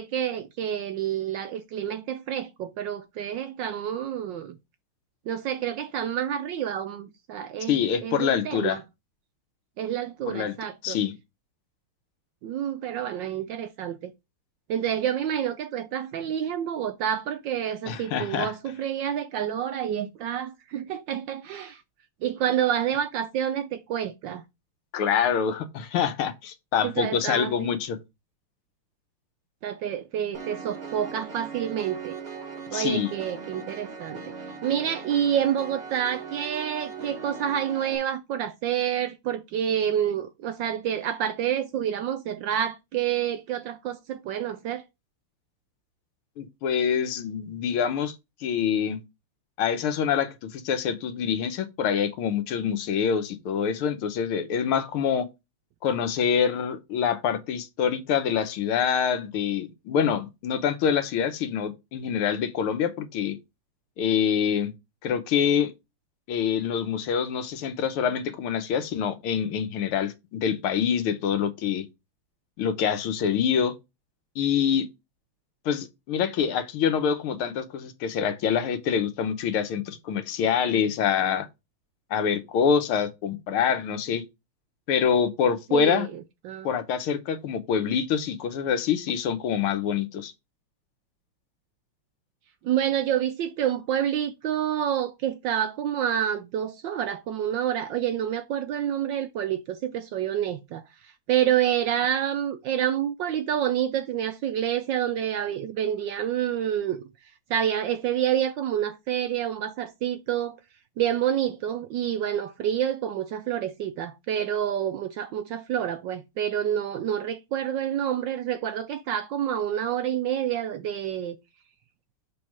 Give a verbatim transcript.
que, que el, la- el clima esté fresco, pero ustedes están, mm, no sé, creo que están más arriba, o sea, es, Sí, es es por la el altura, tema, es la por altura, la altura, exacto. sí. Mm, pero bueno, es interesante. Entonces yo me imagino que tú estás feliz en Bogotá porque, o sea, si tú sufrías de calor, ahí estás. Y cuando vas de vacaciones te cuesta. Claro, O sea, tampoco estás, salgo mucho. o sea, te, te, te sofocas fácilmente. Oye, Sí, qué, qué interesante. Mira, y en Bogotá, ¿qué, qué cosas hay nuevas por hacer? Porque, mm, o sea, enti- aparte de subir a Montserrat, ¿qué, qué otras cosas se pueden hacer? pues digamos que a esa zona a la que tú fuiste a hacer tus diligencias, por ahí hay como muchos museos y todo eso, entonces eh, es más como conocer la parte histórica de la ciudad, de, bueno, no tanto de la ciudad, sino en general de Colombia, porque eh, creo que eh, los museos no se centran solamente como en la ciudad, sino en, en general del país, de todo lo que, lo que ha sucedido. Y pues mira que aquí yo no veo como tantas cosas que hacer. Aquí a la gente le gusta mucho ir a centros comerciales, a, a ver cosas, comprar, no sé. Pero por fuera, Sí, ah, por acá cerca, como pueblitos y cosas así, sí son como más bonitos. bueno, yo visité un pueblito que estaba como a dos horas, como una hora. Oye, no me acuerdo el nombre del pueblito, si te soy honesta, pero era, era un pueblito bonito, tenía su iglesia donde habí- vendían, o sea, había- ese día había como una feria, un bazarcito bien bonito y bueno, frío y con muchas florecitas, pero mucha, mucha flora, pues, pero no, no recuerdo el nombre, recuerdo que estaba como a una hora y media de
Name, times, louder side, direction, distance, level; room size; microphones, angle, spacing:
voice 1, 0.0-4.6 5.3-8.8 9.8-11.0 12.4-14.1 14.7-21.8 22.2-24.4 26.8-27.7 29.6-32.2 32.7-34.2 34.6-44.8 85.7-86.7 92.6-107.0 107.5-110.6 111.0-121.4, right 10 dB, 75° right, 1.1 m, -28 dB
voice 2, 7.7-8.8 10.3-10.6 10.8-11.1 17.9-18.5 24.9-28.0 32.7-33.1 46.4-48.2 48.4-49.0 49.6-55.3 55.8-63.4 64.0-64.7 65.0-65.7 66.3-71.9 72.6-73.7 74.4-74.9 75.7-81.5 82.1-84.2 84.9-86.1 86.6-90.3, left 7 dB, 75° left, 1.7 m, -26 dB
Piano, 30.3-38.0, right 5 dB, 30° right, 1.6 m, -39 dB
6.2 x 3.4 x 5.9 m
omnidirectional pair, 2.4 m